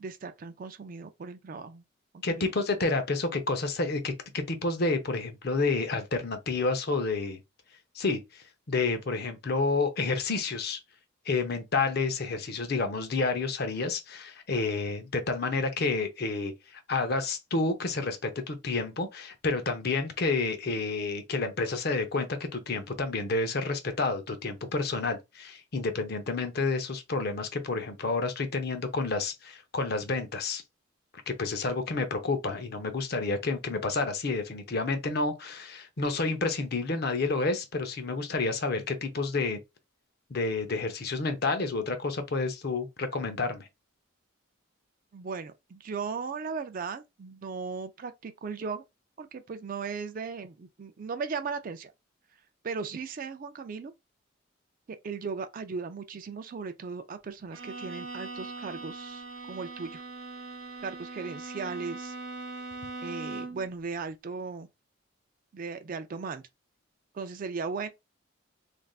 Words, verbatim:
de estar tan consumido por el trabajo. ¿Qué Ok. tipos de terapias o qué cosas, te- qué, qué tipos de, por ejemplo, de alternativas o de, sí, de, por ejemplo, ejercicios eh, mentales, ejercicios, digamos, diarios harías, eh, de tal manera que eh, hagas tú que se respete tu tiempo, pero también que, eh, que la empresa se dé cuenta que tu tiempo también debe ser respetado, tu tiempo personal, independientemente de esos problemas que, por ejemplo, ahora estoy teniendo con las, con las ventas porque pues es algo que me preocupa y no me gustaría que, que me pasara. Sí, definitivamente no, no soy imprescindible, nadie lo es, pero sí me gustaría saber qué tipos de, de, de ejercicios mentales u otra cosa puedes tú recomendarme. Bueno, yo la verdad no practico el yoga porque pues no es de, no me llama la atención, pero sí sé, Juan Camilo, que el yoga ayuda muchísimo, sobre todo a personas que tienen altos cargos como el tuyo, cargos gerenciales, eh, bueno, de alto, de, de alto mando. Entonces sería bueno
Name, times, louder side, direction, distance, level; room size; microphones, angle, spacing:
voice 1, 0.0-1.8 2.1-2.5 45.1-48.8 49.2-51.9 52.6-53.9 54.9-60.0 60.8-62.1 63.0-64.7 65.5-66.4 67.1-67.9, right 5 dB, 45° right, 0.4 m, -37 dB
voice 2, 2.2-7.4 7.9-10.8 11.3-30.6 31.3-39.6 40.3-43.7, left 3 dB, 50° left, 0.6 m, -30 dB
Bowed string instrument, 57.5-63.7, right 3 dB, 90° right, 0.8 m, -41 dB
3.3 x 2.5 x 2.3 m
head